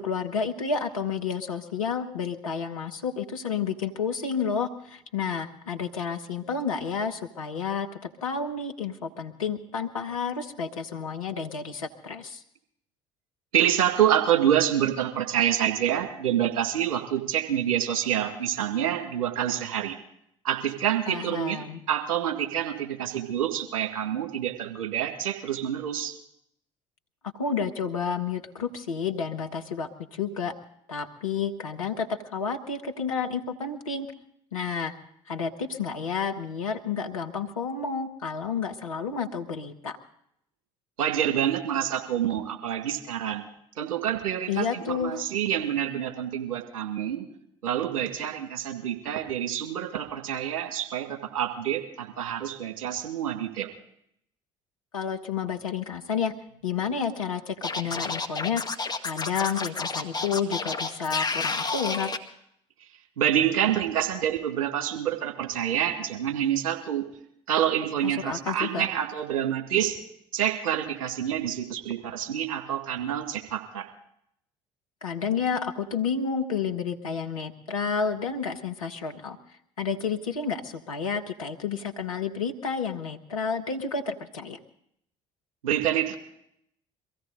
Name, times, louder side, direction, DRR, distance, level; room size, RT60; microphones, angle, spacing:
voice 1, 0.0-12.4 21.1-21.8 27.2-30.5 30.9-34.1 34.5-34.9 35.3-40.0 44.5-45.2 54.9-56.3 56.6-58.6 59.0-62.1 68.0-68.9 75.0-79.4 79.8-84.6, left 6 dB, 85° left, 5 dB, 1.2 m, -30 dB
voice 2, 13.5-20.0 20.4-26.2 41.0-43.4 43.8-47.3 47.6-53.7 63.2-67.1 67.5-70.0 70.3-73.9 85.6-86.2, right 10 dB, 75° right, 5 dB, 2.1 m, -27 dB
Scratching (performance technique), 57.6-62.2, left 4 dB, 25° left, 1.9 m, -30 dB
23.0 x 15.5 x 3.9 m, 0.72 s
hypercardioid pair, 60°, 17 cm